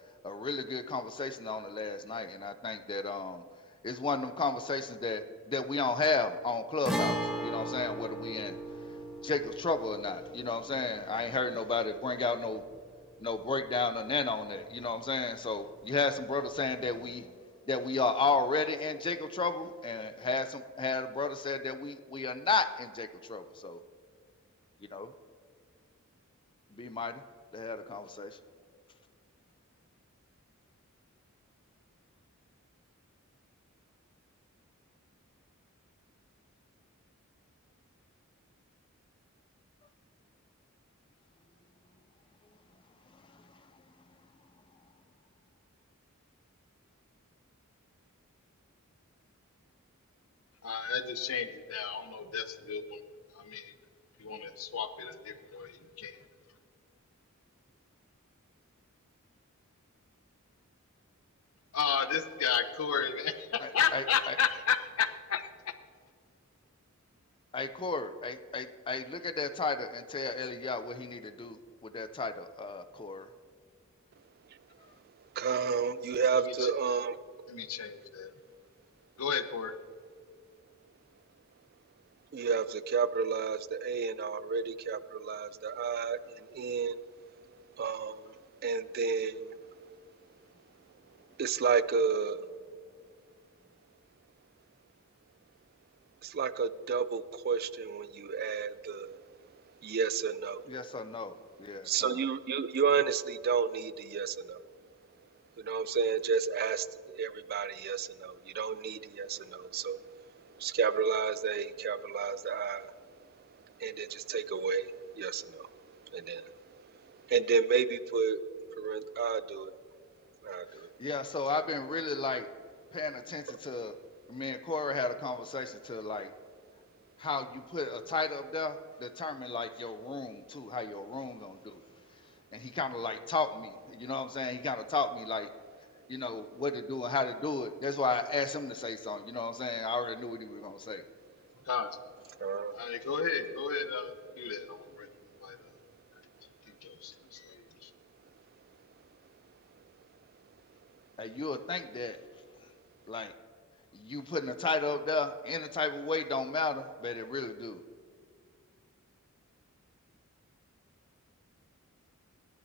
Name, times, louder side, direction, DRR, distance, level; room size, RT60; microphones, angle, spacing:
voice 1, 0.2-3.4 3.8-8.6 8.9-12.6 13.2-17.3 17.7-23.8 24.9-25.1 26.7-27.2 27.5-28.4 43.3-43.6 63.6-64.4 67.5-73.3 100.7-101.3 101.6-102.2 121.0-122.5 122.9-123.9 124.3-126.3 127.2-131.8 132.5-135.5 136.1-141.0 151.2-152.2 153.1-153.3 153.9-157.8, left 3 dB, 25° left, 11 dB, 0.5 m, -33 dB
Guitar, 6.8-14.5 14.7-14.8 16.8-17.0, right 1 dB, 5° right, 1.0 m, -38 dB
voice 2, 50.6-53.0 53.3-53.7 54.2-56.2 61.7-65.7 76.3-76.7 77.5-78.3 79.2-79.7 141.7-142.0 142.7-145.1 145.4-145.7 146.8-147.9, left 7 dB, 70° left, 10 dB, 0.8 m, -33 dB
voice 3, 75.4-77.2 82.3-87.0 87.8-88.3 88.6-89.5 91.4-92.5 96.2-99.2 99.8-100.7 101.8-104.6 105.6-110.0 110.6-112.9 113.8-115.7 116.1-116.5 117.3-118.4 118.8-119.7 120.4-120.9 142.4-142.7, right 6 dB, 45° right, 15 dB, 0.4 m, -31 dB
17.5 x 11.0 x 2.7 m, 2.1 s
head